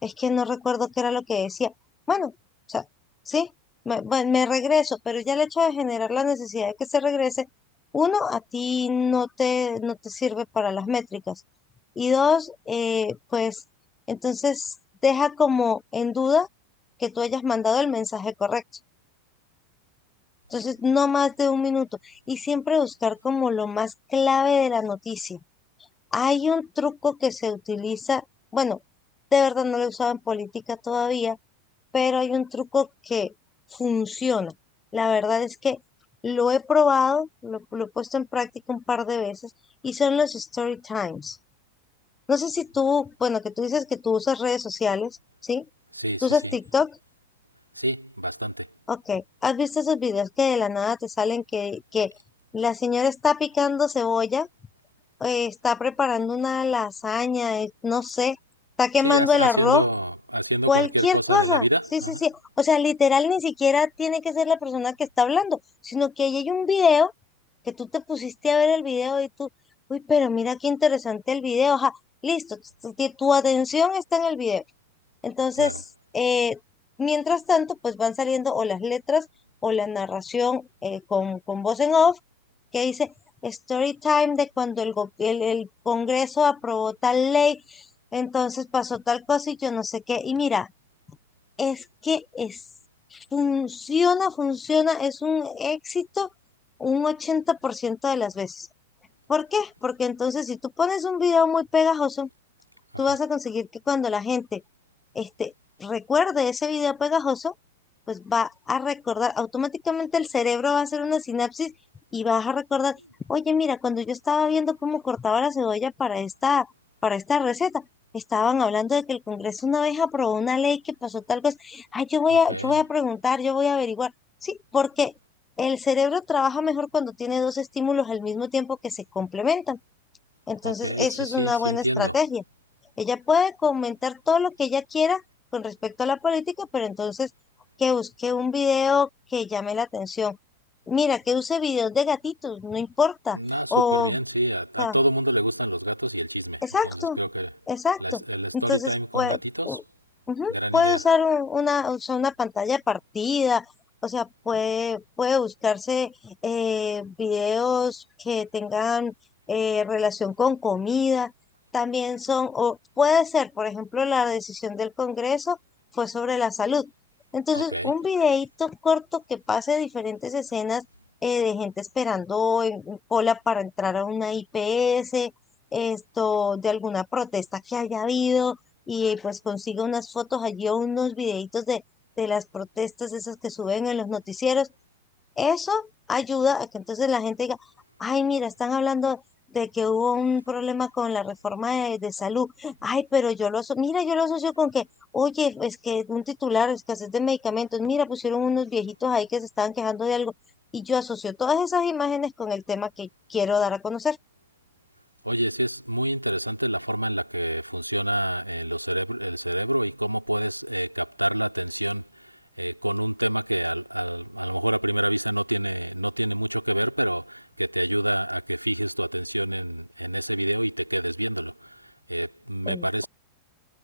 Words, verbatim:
es que no recuerdo qué era lo que decía. Bueno, o sea, sí, me, bueno, me regreso, pero ya el hecho de generar la necesidad de que se regrese, uno, a ti no te, no te sirve para las métricas. Y dos, eh, pues entonces deja como en duda que tú hayas mandado el mensaje correcto. Entonces, no más de un minuto. Y siempre buscar como lo más clave de la noticia. Hay un truco que se utiliza, bueno, de verdad no lo he usado en política todavía, pero hay un truco que funciona. La verdad es que lo he probado, lo, lo he puesto en práctica un par de veces, y son los story times. No sé si tú, bueno, que tú dices que tú usas redes sociales, ¿sí? Sí, ¿Tú usas sí, TikTok? sí, bastante. Ok. ¿Has visto esos videos que de la nada te salen que, que la señora está picando cebolla, eh, está preparando una lasaña, eh, no sé, está quemando el arroz, Haciendo, haciendo cualquier cualquier cosa con su cosa? vida. Sí, sí, sí. O sea, literal ni siquiera tiene que ser la persona que está hablando, sino que ahí hay un video que tú te pusiste a ver el video y tú, uy, pero mira qué interesante el video, ajá, listo, tu, tu- tu atención está en el video. Entonces, eh, mientras tanto, pues van saliendo o las letras o la narración eh, con, con voz en off que dice story time de cuando el, go- el, el Congreso aprobó tal ley, entonces pasó tal cosa y yo no sé qué. Y mira, es que es, funciona, funciona, es un éxito un ochenta por ciento de las veces. ¿Por qué? Porque entonces si tú pones un video muy pegajoso, tú vas a conseguir que cuando la gente este, recuerde ese video pegajoso, pues va a recordar, automáticamente el cerebro va a hacer una sinapsis y vas a recordar, oye, mira, cuando yo estaba viendo cómo cortaba la cebolla para esta, para esta receta, estaban hablando de que el Congreso una vez aprobó una ley que pasó tal cosa. Ay, yo voy a, yo voy a preguntar, yo voy a averiguar. Sí, porque el cerebro trabaja mejor cuando tiene dos estímulos al mismo tiempo que se complementan. Entonces, eso es una buena Entiendo. estrategia. Ella puede comentar todo lo que ella quiera con respecto a la política, pero entonces que busque un video que llame la atención. Mira, que use videos de gatitos, no importa. No, súper O, bien, sí. A, a ah, todo mundo le gustan los gatos y el chisme. Entonces exacto, creo que la exacto. est- el story Entonces, time con puede, gatitos, u- ujú, gran puede idea. usar un- una, usar una pantalla partida, o sea, puede, puede buscarse eh, videos que tengan eh, relación con comida. También son, o puede ser, por ejemplo, la decisión del Congreso fue sobre la salud. Entonces, Ok. un videíto corto que pase diferentes escenas eh, de gente esperando en en cola para entrar a una I P S, esto, de alguna protesta que haya habido, y pues consiga unas fotos allí o unos videitos de, de las protestas esas que suben en los noticieros. Eso ayuda a que entonces la gente diga, ay, mira, están hablando de que hubo un problema con la reforma de, de salud. Ay, pero yo lo aso- mira, yo lo asocio con que, oye, es que un titular, escasez de medicamentos, mira, pusieron unos viejitos ahí que se estaban quejando de algo, y yo asocio todas esas imágenes con el tema que quiero dar a conocer. Oye, sí es muy interesante la forma en la que funciona eh, los cerebro- el cerebro y cómo puedes eh, captar la atención eh, con un tema que al- al- a lo mejor a primera vista no tiene, no tiene mucho que ver, pero que te ayuda a que fijes tu atención en, en ese video y te quedes viéndolo. Eh, me parece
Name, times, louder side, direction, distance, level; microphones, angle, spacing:
voice 1, 0.0-1.7 2.1-2.3 2.7-2.8 3.3-3.5 3.9-7.5 7.9-11.4 12.0-13.6 14.1-14.7 15.0-16.5 17.0-18.6 20.5-25.4 26.1-28.2 28.5-28.8 29.3-31.4 31.9-33.3 33.8-34.5 34.9-35.8 36.2-39.4 39.8-41.4 42.3-45.2 45.4-45.6 46.2-47.0 48.9-52.1 52.5-54.5 55.2-58.4 58.8-59.8 60.7-61.6 61.9-65.6 65.8-67.1 67.7-69.5 69.9-72.0 72.2-74.6 75.2-75.8 76.1-76.6 77.0-79.3 79.6-82.2 82.7-83.1 83.4-87.8 88.1-90.7 91.6-92.6 93.1-96.3 96.8-98.7 99.3-102.3 103.0-104.6 105.1-105.5 105.8-107.5 108.1-111.7 112.1-113.0 113.3-116.7 117.0-117.8 118.1-124.1 124.4-125.1 125.6-129.8 130.5-132.4 133.0-135.2 135.5-137.3 137.8-140.4 140.9-143.4 143.7-144.2 144.8-144.9 146.6-147.2 147.7-148.2 148.5-149.4 149.7-149.8 150.3-153.6 154.0-159.1 159.5-161.3 161.7-165.6 165.9-166.9 167.3-170.8 171.2-175.3 175.7-178.6 178.9-181.8 182.2-184.7 185.4-187.6 188.0-189.2 189.5-194.9 195.1-200.3 200.7-204.2 222.7-222.9, left 6 dB, 15° left, 0.6 m, -24 dB
voice 2, 45.9-46.5 47.7-48.7 59.0-62.2 75.6-75.8 102.9-103.2 122.3-122.8 130.6-132.2 143.3-147.5 148.0-149.8 150.5-151.0 167.5-167.9 205.2-223.1, right 1 dB, 90° right, 3.3 m, -27 dB
figure-of-eight pair, 90°, 0 cm